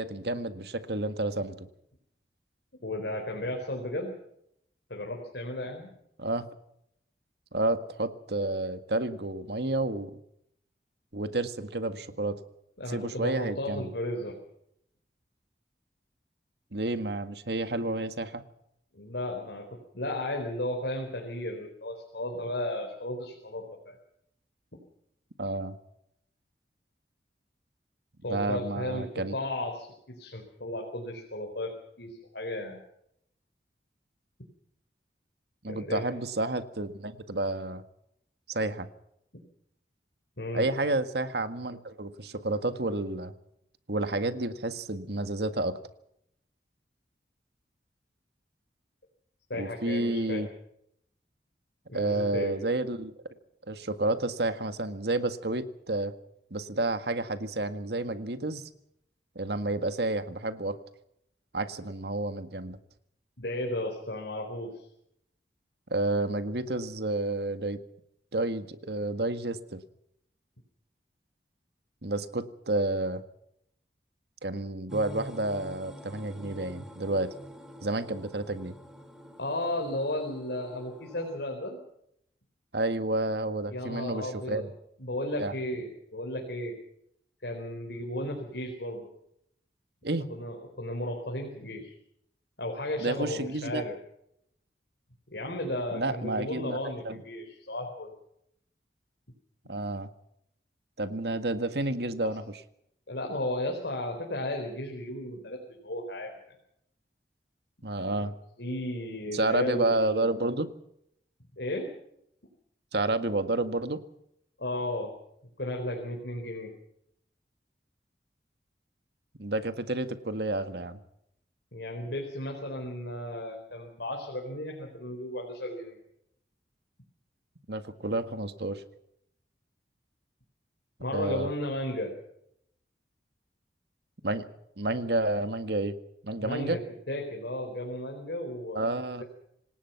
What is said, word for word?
تتجمد بالشكل اللي انت رسمته. وده كان بيحصل بجد؟ انت جربت تعملها يعني؟ اه اه تحط آه، تلج وميه و... وترسم كده بالشوكولاته، انا تسيبه كنت شويه بحطها في هيتجمد. الفريزر. ليه ما مش هي حلوه وهي سايحه؟ لا انا كنت لا عادي، اللي هو فاهم تغيير، اللي هو شوكولاته بقى، شوكولاته شوكولاته فاهم. اه تقعد لا بقى ما فاهم كان. تفعص في الكيس عشان تطلع كل الشوكولاته في الكيس وحاجه يعني. انا كانت كنت احب ايه؟ الصراحه ت- ان هي تبقى سايحه. اي امم حاجه سايحه عموما في الشوكولاتات وال... والحاجات دي بتحس بمزازتها اكتر. سايحه كام؟ مش وفي فاهم. مزازة آه ايه؟ زي ال- الشوكولاته السايحه مثلا زي بسكويت، آه بس ده حاجه حديثه يعني زي ماكبيتس. لما يبقى سايح بحبه اكتر عكس من ما هو متجمد. ده ايه ده اصلا؟ انا معرفوش. آه ماكبيتس آه داي... داي... آه دايجستيف. بسكوت آه كان الوا- الواحدة بتمانية جنيه باين دلوقتي، زمان كانت بتلاتة جنيه. اه اللي هو ال- ابو كيس ازرق ده. أيوة هو ده، يا في منه نهار بالشوفان ابيض، بقول لك بتاع. ايه بقول لك ايه كان بيجيبوا لنا في الجيش برضه. احنا إيه كنا كنا مرفهين في الجيش، او حاجه ده يخش شبهه مش الجيش ده؟ عارف. يا عم ده لا كان ما بيجيبوا أكيد لنا بقى راني في أكل. الجيش صباح الفل. آه طب ده ده, ده فين الجيش ده وأنا أخش؟ لا هو يا اسطى على فكره عادي، الجيش بيجيبوا منتجات ويبيعوها عادي. آه آه في اللي سعرها هي بيبقى ضارب ال... برضو؟ ايه. سعرها بيبقى ضارب برضو؟ اه ممكن اغلى جنيه اتنين جنيه. ده كافيتيريا الكلية أغلى يعني. يعني البيبسي مثلا آه، كان ب عشرة جنيه، احنا كنا بنجيبه ب حداشر جنيه. ده في الكلية بخمستاشر. مره جابوا آه لنا مانجا. مانجا مانجا مانجا إيه؟ مانجا مانجا مانجا. بتتاكل، اه جابوا مانجا آه وبتتاكل.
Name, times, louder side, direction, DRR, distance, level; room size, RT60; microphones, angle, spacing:
voice 1, 0.0-1.7 6.2-6.5 7.5-10.2 11.1-12.4 12.9-13.9 16.7-18.4 25.4-25.8 28.3-29.3 35.6-37.8 38.5-38.9 40.5-43.3 43.9-45.8 49.6-50.5 51.9-53.1 53.7-56.1 56.5-58.6 59.4-60.8 61.5-62.8 65.9-67.8 68.3-69.8 72.0-73.2 74.4-77.3 77.8-78.7 82.7-84.7 85.4-85.5 90.0-90.3 93.0-93.8 95.9-97.2 99.7-100.1 101.0-102.6 107.8-108.3 109.3-110.7 112.9-114.0 119.4-121.0 127.7-128.8 131.1-131.5 134.2-134.5 134.8-136.0 136.2-136.8 138.8-139.2, right 2 dB, 75° right, 9 dB, 1.8 m, -30 dB
voice 2, 2.8-4.2 4.9-5.9 12.8-14.4 18.9-19.6 19.9-24.0 28.2-29.1 29.3-32.8 35.7-36.1 40.4-40.7 49.5-50.4 51.9-52.5 63.4-64.8 79.4-81.8 83.7-84.7 85.0-86.7 87.4-89.1 90.3-91.9 92.6-93.9 95.3-98.1 102.2-102.3 103.1-106.3 108.1-108.3 108.6-110.0 111.6-111.9 114.6-115.1 115.6-116.7 121.7-126.0 131.0-132.1 136.4-136.8 137.1-138.9, left 1 dB, 80° left, 1 dB, 4.4 m, -34 dB
sound 1, 74.9-81.4, equal, 5° right, 2.8 m, -47 dB
27.0 x 18.5 x 5.9 m, 0.74 s
head